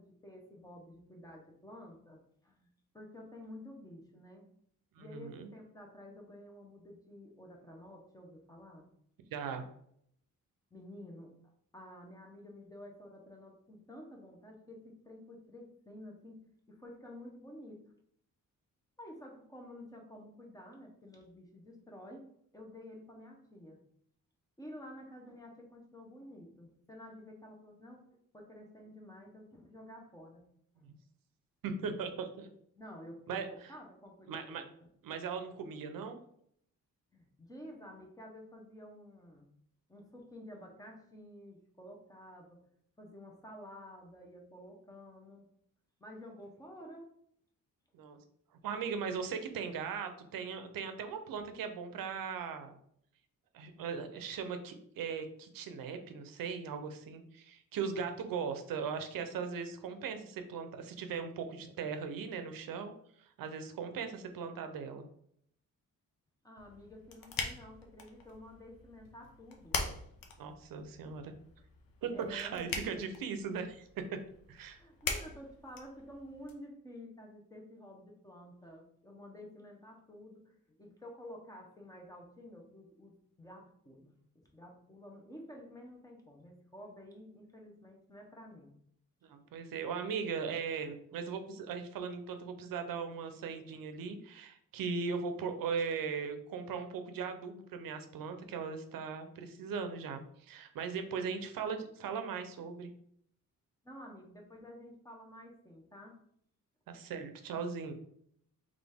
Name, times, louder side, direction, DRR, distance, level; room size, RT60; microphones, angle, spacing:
voice 1, 0.0-2.7 2.9-4.5 5.0-8.9 10.7-11.3 11.7-17.9 19.0-22.3 22.5-23.8 24.6-30.5 30.8-30.9 32.8-34.7 37.1-39.5 39.9-42.6 43.0-45.5 46.0-47.1 51.3-51.5 66.4-69.8 72.1-73.0 74.8-88.7 103.8-106.2, left 1 dB, 10° left, 0 dB, 0.7 m, -51 dB
voice 2, 5.0-5.5 9.3-9.7 30.8-30.9 31.6-32.5 33.3-33.5 34.3-34.6 35.0-36.2 47.9-48.2 48.6-52.7 53.5-62.9 63.2-65.0 70.4-71.3 72.0-74.2 74.5-74.8 89.2-102.9 106.9-107.9, right 6 dB, 85° right, 7 dB, 0.6 m, -39 dB
sound 1, 66.6-76.5, left 4 dB, 80° left, 0.8 m, -43 dB
4.0 x 3.2 x 3.5 m, 0.69 s
wide cardioid pair, 150°, 34 cm